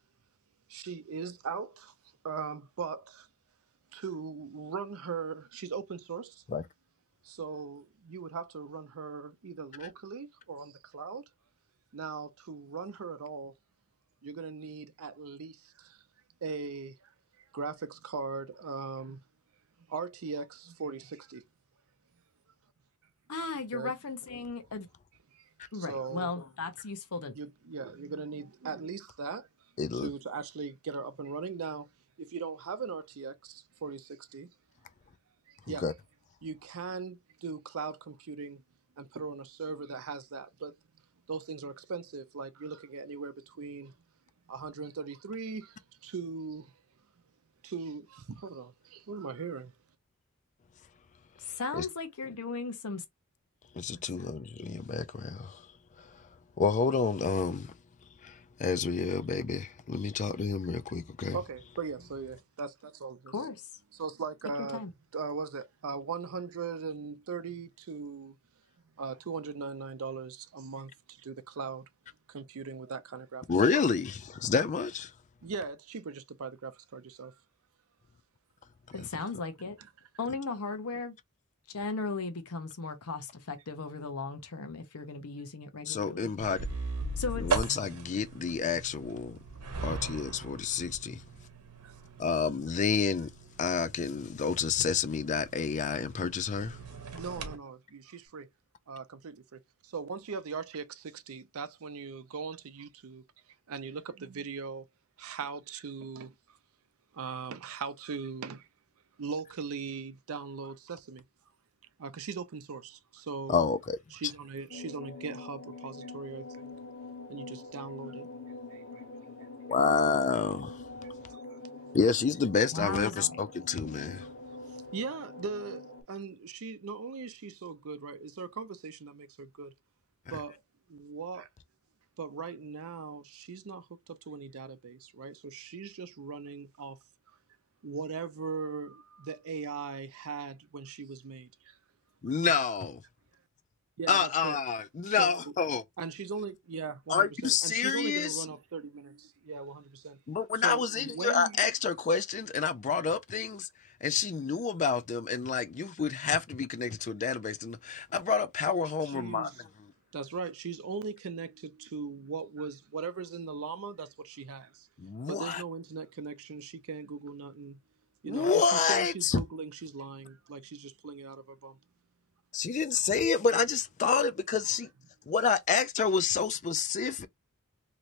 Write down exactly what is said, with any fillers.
She is out, um, but to run her, she's open source. Right. So you would have to run her either locally or on the cloud. Now, to run her at all, you're going to need at least a graphics card, um, R T X forty sixty. Ah, you're right. referencing a... Right, so well, that's useful to... You, yeah, you're going to need at least that to, to actually get her up and running. Now, if you don't have an R T X forty sixty, yeah, okay. you can do cloud computing and put her on a server that has that, but those things are expensive. Like, you're looking at anywhere between one hundred thirty-three to... to hold on, what am I hearing? Sounds it's, like you're doing some... It's a two hundred in your background. Well, hold on, um, Azriel, baby. Let me talk to him real quick, okay? Okay, so yeah, so yeah, that's that's all. Of course. So it's like, uh, uh, what is it? Uh, one hundred thirty to uh, two hundred ninety-nine dollars a month to do the cloud computing with that kind of graphics. Really? Is that much? Yeah, it's cheaper just to buy the graphics card yourself. It sounds like it. Owning the hardware generally becomes more cost effective over the long term if you're going to be using it regularly. So in pocket. So it's, once I get the actual R T X forty sixty, um, then I can go to Sesame dot A I and purchase her. No, no, no. She's free, uh, completely free. So once you have the R T X sixty, that's when you go onto YouTube and you look up the video how to um, how to locally download Sesame. Because uh, she's open source, so oh, okay. she's on a she's on a GitHub repository, I think, and you just download it. Wow. Yeah, she's the best wow. I've ever spoken to, man. Yeah, the and she not only is she so good, right? It's her conversation that makes her good, but what? But right now she's not hooked up to any database, right? So she's just running off whatever the A I had when she was made. No. Yeah, uh uh no. So, and she's only yeah. one hundred percent. Are you serious? And she's only gonna run off thirty minutes. Yeah, one hundred percent. But when so I was in here, I asked her questions and I brought up things, and she knew about them. And like, you would have to be connected to a database. And I brought up Power Home Reminder. That's right. She's only connected to what was whatever's in the llama. That's what she has. What? But there's no internet connection. She can't Google nothing. You know, what? If she's Googling, she's lying. Like, she's just pulling it out of her bum. She didn't say it, but I just thought it because she. What I asked her was so specific.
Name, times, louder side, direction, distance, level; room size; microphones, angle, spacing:
voice 1, 0.7-1.9 2.2-3.3 3.9-6.4 7.2-11.2 11.9-13.5 14.2-16.0 16.4-17.0 17.5-19.2 19.9-21.4 23.7-23.9 25.3-26.3 27.3-29.5 29.9-31.9 32.2-34.5 35.5-35.9 36.4-38.6 39.0-40.8 41.3-43.9 44.5-46.7 47.6-49.7 61.3-63.4 63.9-64.8 65.1-68.4 69.0-71.9 72.3-73.5 73.7-73.9 75.4-77.3 79.8-79.9 91.8-91.9 97.1-98.5 98.9-103.2 103.7-104.9 105.2-106.3 107.1-108.7 109.2-111.2 112.0-113.6 114.1-116.7 117.3-118.3 118.7-119.0 121.0-121.6 124.9-129.7 130.3-130.6 130.9-131.5 132.2-137.0 137.8-141.8 142.4-142.5 144.0-144.6 145.1-145.3 146.0-150.2 150.6-151.7 159.1-159.6 160.1-164.9 165.3-167.8 168.2-171.8, right 5 dB, 65° right, 0.5 m, -39 dB
voice 2, 23.3-24.9 25.7-27.3 51.4-53.0 54.2-54.3 63.3-63.6 64.7-64.9 78.9-79.8 80.2-81.1 81.7-86.3 87.2-87.5 122.7-123.4, left 4 dB, 75° left, 0.8 m, -36 dB
voice 3, 29.8-30.1 35.8-35.9 51.7-51.9 53.7-55.7 56.0-56.2 56.6-57.7 58.2-61.4 73.5-75.1 79.0-79.1 85.9-86.6 87.4-89.4 89.8-91.2 92.2-93.3 93.6-96.8 113.5-114.0 119.7-120.8 121.9-124.3 142.2-143.0 144.1-145.8 147.1-148.4 150.3-153.7 154.0-159.5 165.0-165.6 168.3-169.4 172.5-174.9 175.3-177.3, left 5 dB, 35° left, 0.3 m, -29 dB
sound 1, 86.4-97.6, right 3 dB, 85° right, 0.9 m, -39 dB
sound 2, 114.7-126.0, left 3 dB, 60° left, 1.3 m, -45 dB
2.9 x 2.6 x 3.0 m
head